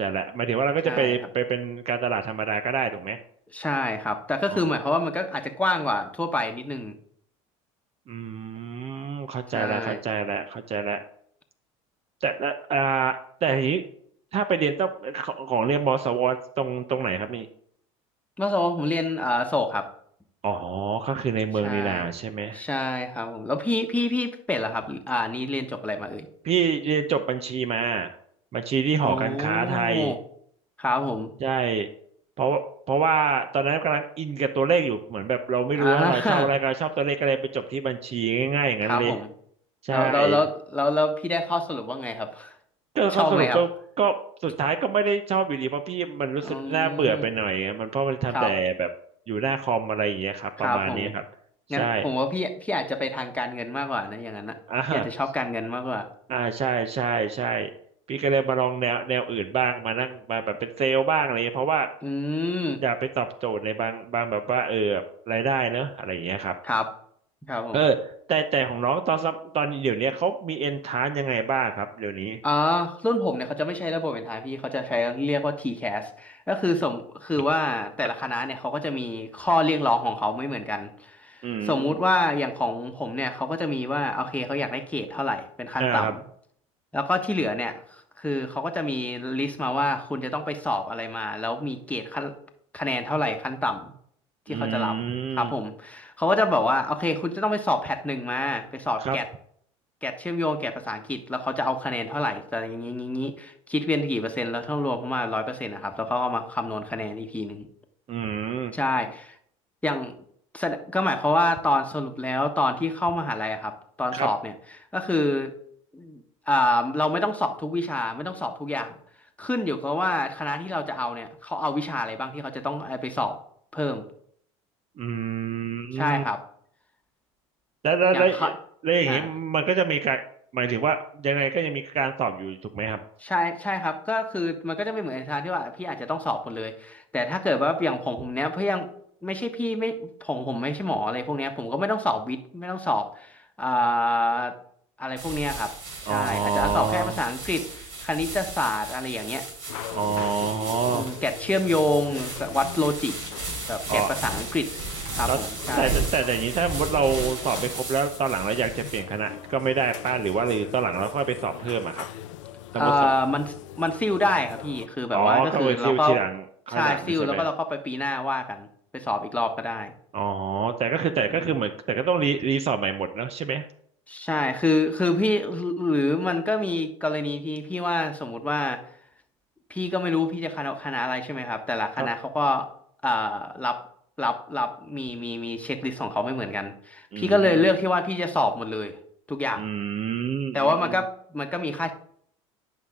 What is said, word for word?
แต่แหละหมายถึงว่าเราก็จะใช่ไปครับ ไปเป็นการตลาดธรรมดาก็ได้ถูกไหมใช่ครับ แต่ก็อ๋อคือหมายความว่ามันก็อาจจะกว้างกว่าทั่วไปนิดนึงอืมเข้าใจใช่แล้วเข้าใจแล้วเข้าใจแล้วแต่ละอ่าแต่ทีนี้ถ้าไปเรียนต้องของของเรียนบสวตรงตรงไหนครับนี่เมื่อสมมติผมเรียนอ่าโศกครับอ๋อก็คือในเมืองใช่นี่นาใช่ไหมใช่ครับผมแล้วพี่พี่พี่เป็ดล่ะครับอ่านี่เรียนจบอะไรมาเอ่ยพี่เรียนจบบัญชีมาบัญชีที่หโอ้อการค้าไทย ครับผมใช่เพราะเพราะว่าตอนนั้นกำลังอินกับตัวเลขอยู่เหมือนแบบเราไม่อ่รู้ว่าเราชอบา อะไรก็ชอบตัวเลขก็เลยไปจบที่บัญชีง่ายๆอย่างนั้นเลยครับผมใช่แล้วแล้วแล้วแล้วแล้วพี่ได้ข้อสรุปว่าไงครับ ก็ ชอบไหมครับข้อสรุปก็ก็สุดท้ายก็ไม่ได้ชอบอยู่ดีเพราะพี่มันรู้อืสึกน่าเบื่อไปหน่อยมไงมันเพราะมันคทำแต่รับแบบอยู่หน้าคอมอะไรอย่างเงี้ยครับประมาณครับผมนี้ครับงั้นใช่ผมว่าพี่พี่อาจจะไปทางการเงินมากกว่านะอย่างนั้นนะอ่พี่อาจจะชา อบการเงินมากกว่าอ่าใช่ใช่ใช่พี่ก็เลยมาลองแนวแนวอื่นบ้างมานั่งมาแบบเป็นเซลล์บ้างอะไรเงี้ยเพราะว่าอืมอยากไปตอบโจทย์ในบางบางแบบว่าเออรายได้เนอะอะไรอย่างเงี้ยครับครับครับผเออม แต่แต่ของน้องตอนสมตอนเดี๋ยวนี้เขามีเอนทานยังไงบ้างครับเดี๋ยวนี้อ่ารุ่นผมเนี่ยเขาจะไม่ใช้ระบบเป็นทางพี่เขาจะใช้เรียกว่า ที แคส ก็คือสมคือว่าแต่ละคณะเนี่ยเขาก็จะมีข้อเรียกร้องของเขาไม่เหมือนกันอืมสมมุติว่าอย่างของผมเนี่ยเขาก็จะมีว่าโอเคเขาอยากได้เกรดเท่าไหร่เป็นขั้นต่อ่าครับำแล้วก็ที่เหลือเนี่ยคือเขาก็จะมีลิสต์มาว่าคุณจะต้องไปสอบอะไรมาแล้วมีเกรดขั้นคะแนนเท่าไหร่ขั้นต่ำที่อืเขาจะรับครับผม มเขาก็จะบอกว่าโอเคคุณจะต้องไปสอบแพทหนึ่งมาไปสอบครับแกดแกดเชื่อมโยงแกดภาษาอังกฤษแล้วเขาจะเอาคะแนนเท่าไหร่แต่อย่างนี้อย่างนี้คิดเป็นกี่เปอร์เซ็นต์แล้วทั้งรวมเข้ามาร้อยเปอร์เซ็นต์นะครับแล้วก็เอามาคำนวณคะแนนอีกทีหนึ่งอืมใช่อย่างแสดก็หมายความว่าตอนสรุปแล้วตอนที่เข้ามหาลัยอะครับตอนครับสอบเนี่ยก็คืออ่าเราไม่ต้องสอบทุกวิชาไม่ต้องสอบทุกอย่างขึ้นอยู่กับว่าคณะที่เราจะเอาเนี่ยเขาเอาวิชาอะไรบ้างที่เขาจะต้องเอาไปสอบเพิ่มอืใช่ครับม แล้วแล้วแล้วอย่างเขาแล้วอย่างอ่า นี้มันก็จะมีการหมายถึงว่ายังไงก็ยังมีการสอบอยู่ถูกไหมครับใช่ใช่ครับก็คือมันก็จะไม่เหมือนอาจารย์ที่ว่าพี่อาจจะต้องสอบหมดเลยแต่ถ้าเกิดว่าอย่างผมผมเนี้ยเพื่อยังไม่ใช่พี่ไม่ผมผมไม่ใช่หมออะไรพวกเนี้ยผมก็ไม่ต้องสอบวิทย์ไม่ต้องสอบอ่าอะไรพวกเนี้ยครับอ๋อใช่อาจจะสอบแค่ภาษาอังกฤษคณิตศาสตร์อะไรอย่างเงี้ยอ๋ออืมแกดเชื่อมโยงวัดโลจิกแบบอ๋อแกดภาษาอังกฤษครับแล้วผมใช่ แต่แต่แต่อย่างนี้ถ้าสมมติเราสอบไปครบแล้วตอนหลังเราอยากจะเปลี่ยนคณะก็ไม่ได้ป้าหรือว่าหรือตอนหลังเราค่อยไปสอบเพิ่มอะครับสมเอ่มติสอบอมันมันซิ่วได้ครับพี่คือแบอ๋อบว่าก็ก็ไปซิคือเราก็ลทีหลังค่อยใช่หลังซิ่วใช่ไหมแล้วก็เราก็ไปปีหน้าว่ากันไปสอบอีกรอบก็ได้อ๋อแต่ก็คือแต่ก็คือเหมือนแต่ก็ต้องรีรีสอบใหม่หมดแล้วใช่ไหมใช่คือคือพี่หรือมันก็มีกรณีที่พี่ว่าสมมุติว่าพี่ก็ไม่รู้พี่จะคณะคณะอะไรใช่ไหมครับแต่ละคครับณะเขาก็เอ่อรับรับรับมีมีมีเช็คลิสต์ของเขาไม่เหมือนกันอืพี่ก็เลยเลือกที่มว่าพี่จะสอบหมดเลยทุกอย่างอืมแต่ว่ามันก็อืมอืมมันก็มีค่า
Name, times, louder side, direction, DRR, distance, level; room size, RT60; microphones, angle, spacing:
voice 1, 0.0-3.2 4.5-4.8 8.1-11.0 12.2-13.8 14.3-17.5 20.4-22.6 26.4-28.2 28.5-30.2 31.4-31.9 32.4-32.6 32.9-39.1 39.8-40.4 42.9-43.7 44.0-44.2 44.4-48.9 49.3-51.2 51.8-52.1 54.7-55.1 56.3-57.7 58.1-61.9 62.8-66.5 67.7-68.0 68.3-72.4 81.4-81.9 85.8-86.1 94.5-95.5 99.0-99.2 108.1-108.7 114.1-114.3 125.0-126.2 127.8-128.5 128.8-130.2 130.5-133.0 146.1-147.2 149.9-151.1 153.9-154.1 155.3-155.4 155.8-162.0 162.7-162.9 165.1-167.5 170.1-173.7 182.0-182.1 187.1-187.7 189.5-191.0, right 6 dB, 40° right, 10 dB, 0.8 m, -26 dB
voice 2, 0.8-1.2 3.5-6.9 9.5-10.0 18.4-19.9 21.6-22.1 22.5-26.3 29.0-30.2 30.8-31.3 35.7-36.5 38.8-39.3 39.9-42.5 43.2-43.6 46.4-47.2 48.3-48.5 50.6-51.1 51.7-54.5 54.9-56.1 62.0-62.8 66.6-66.9 67.4-67.8 72.4-86.2 86.9-92.3 92.7-93.9 94.5-95.0 95.4-99.3 100.0-107.6 108.7-109.3 109.8-110.1 110.5-113.7 114.0-115.5 115.9-118.9 119.4-123.4 123.7-124.0 125.9-126.4 128.1-128.5 129.0-129.3 133.2-138.9 139.2-144.5 145.0-145.7 146.0-149.4 150.9-153.1 153.7-154.7 155.1-156.0 162.7-166.2 166.7-168.7 168.9-169.9 171.3-171.5 174.1-178.8 179.7-182.7 183.0-183.8 184.2-189.0 189.3-189.6 190.5-191.9, left 1 dB, 10° left, 5 dB, 1.3 m, -27 dB
sound 1, 145.2-159.0, right 3 dB, 75° right, 3.1 m, -34 dB
sound 2, 149.7-164.9, left 13 dB, 80° left, 0.5 m, -40 dB
10.5 x 5.6 x 3.7 m, 0.63 s
hypercardioid pair, 75°, 16 cm